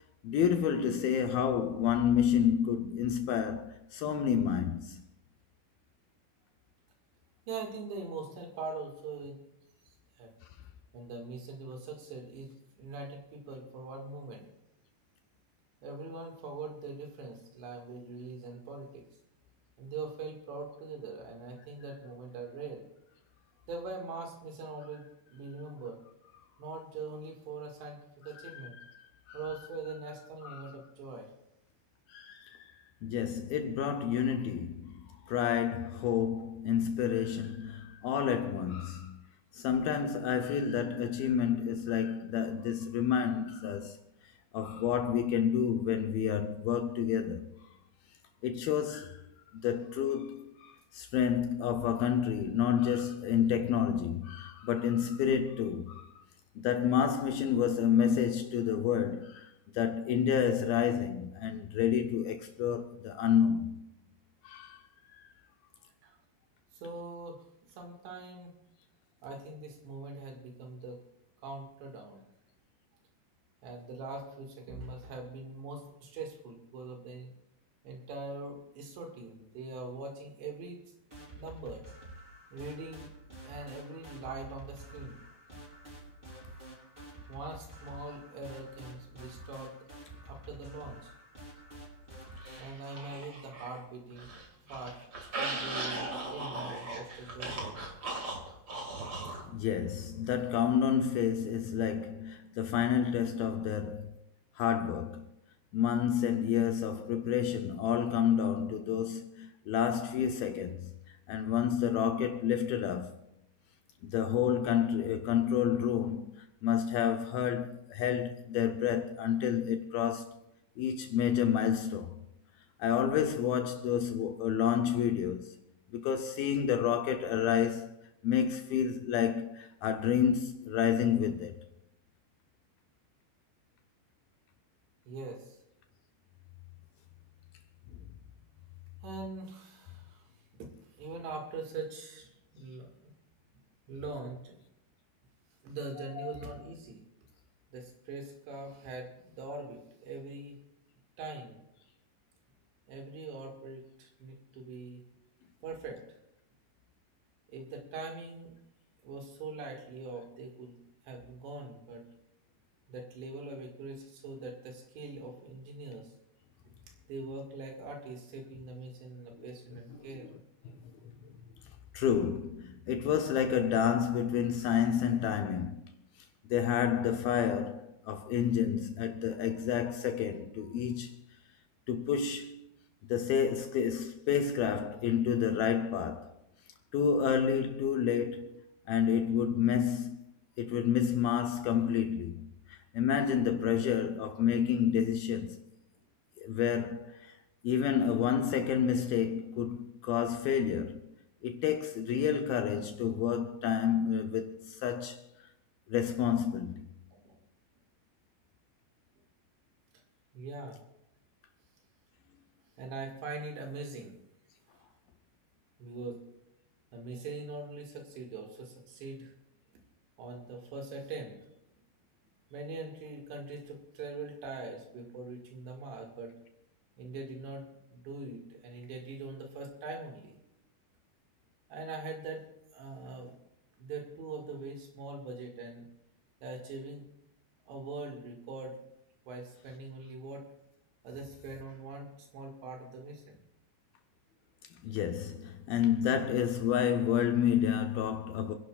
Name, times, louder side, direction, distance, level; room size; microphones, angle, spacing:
voice 1, 0.2-5.0 28.4-29.4 30.4-30.7 32.1-39.3 39.5-44.0 44.5-47.5 48.4-56.2 56.6-63.9 64.4-64.8 65.1-65.3 99.5-104.1 104.6-105.3 105.7-110.9 111.3-113.2 114.0-116.3 116.6-120.4 120.8-122.2 122.8-125.5 125.9-128.0 128.2-131.6 146.2-146.3 169.7-169.8 170.7-171.3 171.9-175.9 176.5-181.1 181.9-182.6 183.0-186.3 186.9-188.6 188.9-190.2 190.6-195.6 196.4-197.4 197.6-201.0 201.4-205.2 205.9-206.9 244.8-248.5, left 8 dB, 80° left, 2.3 m, -30 dB
voice 2, 7.5-9.4 10.2-10.3 10.9-14.5 15.8-19.1 19.8-22.8 23.7-26.0 26.6-28.8 29.3-31.3 66.0-66.2 66.7-68.6 69.2-71.0 71.4-72.2 73.6-77.3 77.8-80.9 81.4-81.8 82.5-83.1 83.4-85.2 87.3-89.7 90.2-91.1 92.6-97.7 135.1-135.6 139.0-140.2 140.5-140.7 140.9-143.1 143.9-144.6 145.6-147.0 147.7-150.6 151.2-151.6 152.9-155.0 155.6-156.2 157.5-158.6 159.0-162.1 162.9-166.1 166.6-166.7 167.1-170.3 207.1-207.4 210.3-210.8 212.8-214.2 215.8-216.2 216.9-219.3 220.2-221.5 222.5-226.3 227.0-230.3 231.7-232.4 232.7-233.3 233.8-235.9 236.4-237.1 237.7-238.8 239.3-240.4 241.0-243.4, right 3 dB, 90° right, 4.1 m, -42 dB
sound 1, 81.1-93.2, right 1 dB, 10° right, 5.0 m, -49 dB
sound 2, 92.4-93.8 94.1-99.4, right 2 dB, 35° right, 1.9 m, -38 dB
28.0 x 11.0 x 2.4 m
omnidirectional pair, 4.8 m